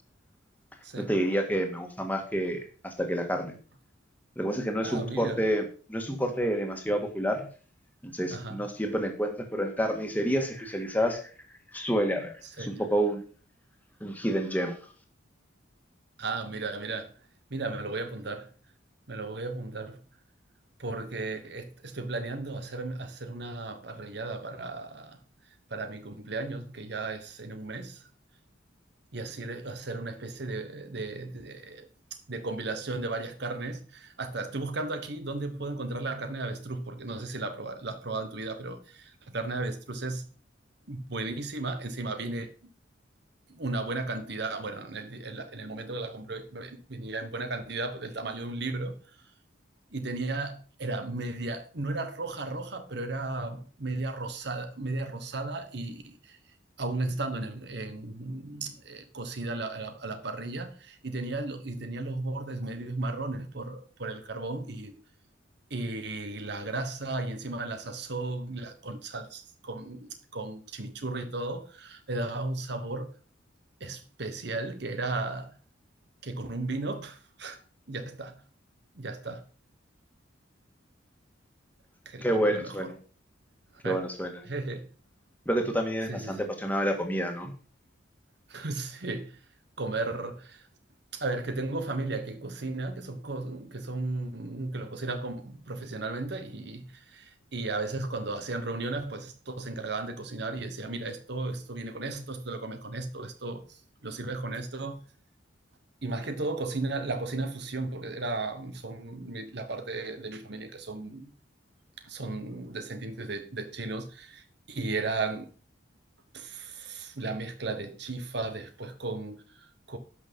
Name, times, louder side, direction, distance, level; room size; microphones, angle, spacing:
voice 1, 1.0-3.5 4.3-5.6 5.9-7.5 8.0-11.2 11.7-13.2 14.0-14.8 82.2-83.0 83.8-84.3 85.4-87.5, equal, 10° left, 1.8 m, -29 dB
voice 2, 4.8-5.4 8.3-8.6 12.4-12.8 16.2-17.1 17.5-18.5 19.1-20.0 20.8-25.2 25.7-28.1 29.1-40.3 40.9-42.5 43.5-49.3 49.9-56.4 56.8-64.9 65.7-73.1 73.8-75.6 76.2-77.6 77.9-78.3 78.9-79.4 82.0-82.9 83.8-84.0 84.4-84.9 86.1-86.5 88.5-89.4 89.8-90.7 91.1-105.0 106.0-111.3 112.0-115.5 116.3-120.0, right 2 dB, 60° right, 1.2 m, -35 dB
11.5 x 6.2 x 5.3 m
head